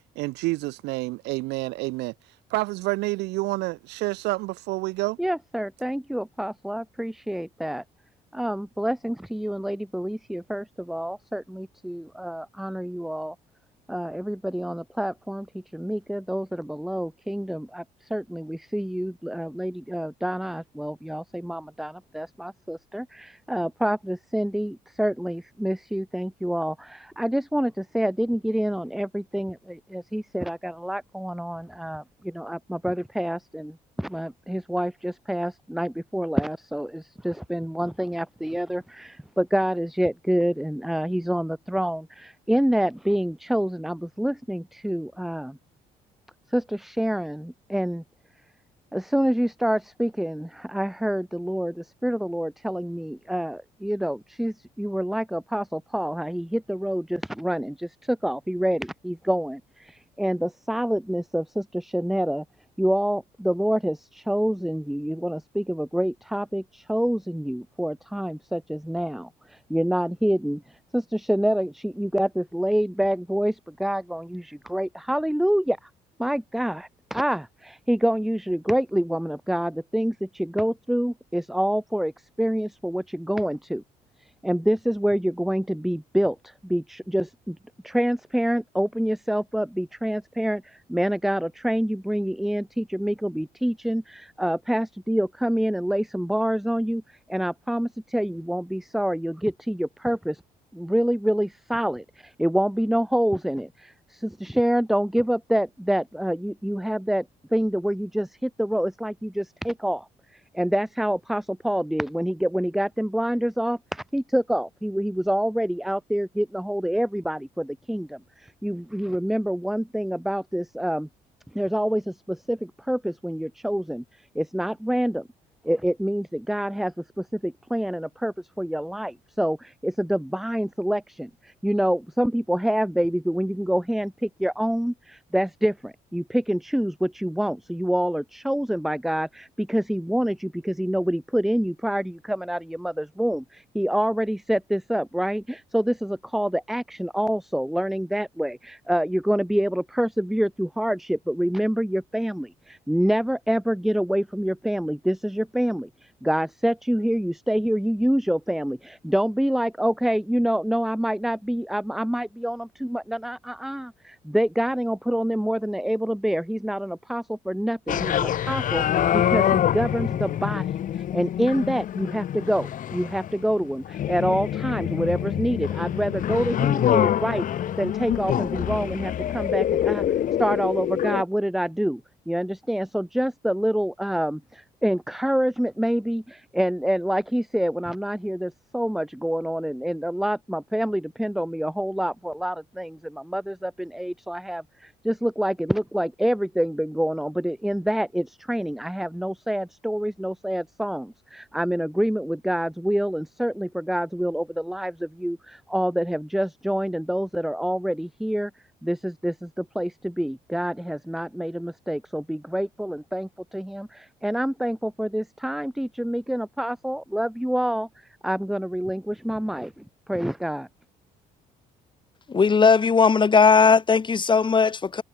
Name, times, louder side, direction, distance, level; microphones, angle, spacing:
voice 1, 0.2-2.1 2.5-5.2, right 22 dB, 90° right, 0.8 m, -28 dB
voice 2, 5.2-7.8 8.3-13.4 13.9-15.5 15.7-45.6 46.5-48.0 48.9-62.4 62.8-75.9 76.2-82.1 82.4-83.8 84.2-87.6 87.8-100.4 100.7-110.1 110.3-121.1 121.5-125.3 125.6-177.4 177.8-180.0 180.4-208.5 208.8-220.7, equal, ahead, 0.4 m, -27 dB
sound 1, 167.9-181.2, left 10 dB, 50° left, 1.2 m, -25 dB
voice 3, 222.3-225.0, left 5 dB, 30° left, 1.9 m, -18 dB
cardioid pair, 110°, 17 cm